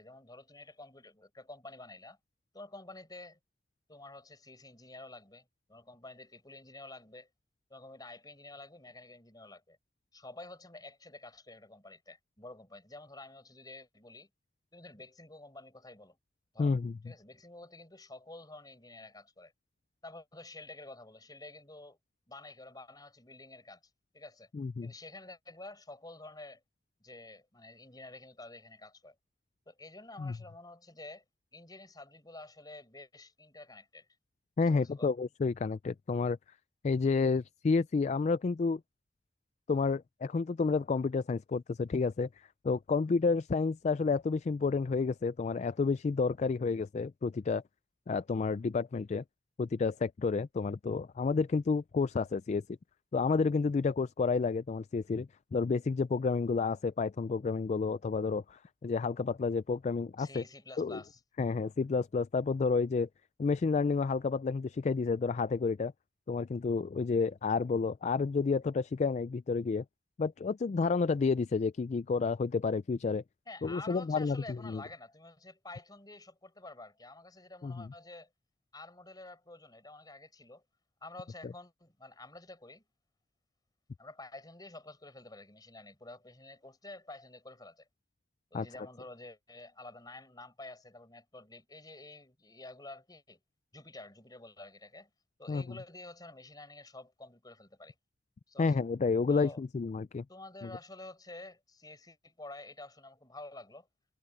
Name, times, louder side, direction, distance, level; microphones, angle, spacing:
voice 1, 0.0-2.2 2.5-3.4 3.9-7.3 7.7-9.8 10.1-14.3 14.7-16.2 16.5-16.7 17.0-19.5 20.0-22.0 22.3-23.8 24.1-24.5 24.8-26.6 27.0-29.2 29.7-31.2 31.5-34.1 34.7-35.1 60.2-61.2 73.5-78.3 78.7-80.6 81.0-82.8 84.0-87.9 88.5-93.4 93.7-95.1 95.4-97.9 98.5-98.8 99.3-99.6 100.3-103.9, left 2 dB, 25° left, 5.3 m, -50 dB
voice 2, 16.6-16.9 24.5-24.9 30.2-30.3 34.6-36.4 36.8-38.8 39.7-42.3 42.6-47.6 48.1-49.2 49.6-52.6 53.1-60.4 60.8-61.0 61.4-63.1 63.4-65.9 66.3-69.8 70.2-73.2 73.6-74.8 77.6-77.9 88.5-88.7 95.5-95.6 98.6-100.2 100.6-100.7, left 4 dB, 40° left, 0.3 m, -30 dB
head